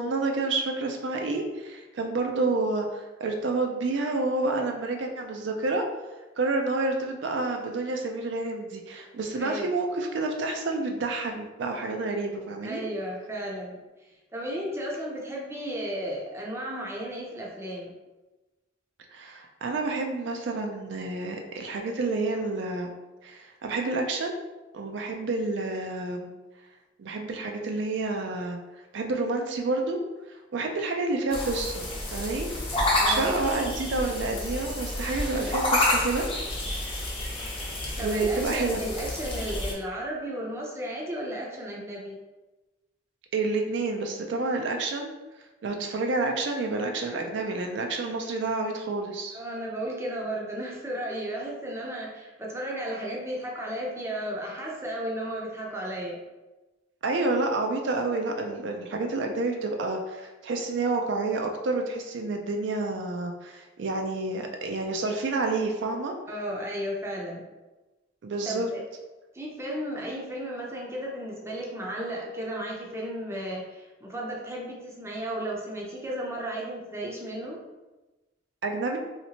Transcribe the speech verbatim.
صغننة كده مش فاكرة اسمها إيه، كان برضه ارتبط بيها وهو بقى لمّا رجع بالذاكرة قرر إن هو يرتبط بقى بدنيا سمير غانم دي، بس بقى في أيوه. مواقف كده بتحصل بتضحّك بقى وحاجات غريبة فاهماني؟ أيوه فعلًا. طب أنتِ أصلًا بتحبي أنواع معيّنة إيه في الأفلام؟ أنا باحب مثلًا الحاجات اللي هي ال أنا باحب الأكشن وباحب ال باحب الحاجات اللي هي باحب الرومانسي برضه، وباحب الحاجة اللي فيها قصة فاهماني؟ مش فارقة بقى جديدة والّا قديمة بس حاجة تبقى فيها قصة كده طب وتبقى الأكشن حلوة. الأكشن ال العربي والمصري عادي والّا أكشن أجنبي؟ الاتنين، بس طبعًا الأكشن لو هتتفرّجي على أكشن يبقى الأكشن الأجنبي، لإن الأكشن المصري ده عبيط خالص. آه، أنا باقول كده برضه نفس رأيي، باحس إن أنا باتفرّج على حاجات بيضحكوا عليَّ فيها، بابقى حاسة أوي إن هُم بيضحكوا عليَّ. أيوه، لأ عبيطة أوي، لأ ال الحاجات الأجنبي بتبقى تحسّي إن هي واقعية أكتر، وتحسّي إن الدنيا يعني يعني صارفين عليه فاهمة؟ آه، أيوه فعلًا. طب بالضبط. في فيلم أي فيلم مثلًا كده بالنسبة لِك معلّق كده معاكِ فيلم آه، مفضل بتحبي تسمعيه أو لو سمعتيه كذا مرّة عادي ما بتزهقيش منه؟ أجنبي؟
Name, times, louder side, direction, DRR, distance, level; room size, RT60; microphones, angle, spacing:
voice 1, 0.0-5.8 6.4-12.8 19.1-22.9 23.2-24.3 24.7-26.3 27.0-28.6 28.9-30.0 30.3-36.3 38.0-38.9 43.3-45.1 45.6-49.4 57.0-66.1 68.2-68.7 78.6-79.0, right 3 dB, 65° right, 3 dB, 0.4 m, -29 dB
voice 2, 9.4-9.7 12.6-13.8 14.3-17.9 33.0-33.3 38.0-42.2 49.3-56.2 66.3-67.4 68.5-68.8 69.3-77.6, right 1 dB, 15° right, -3 dB, 0.5 m, -34 dB
Superb Lyrebird, 31.3-39.7, left 1 dB, 30° left, 0.7 m, -29 dB
3.1 x 2.9 x 2.8 m, 1.1 s
head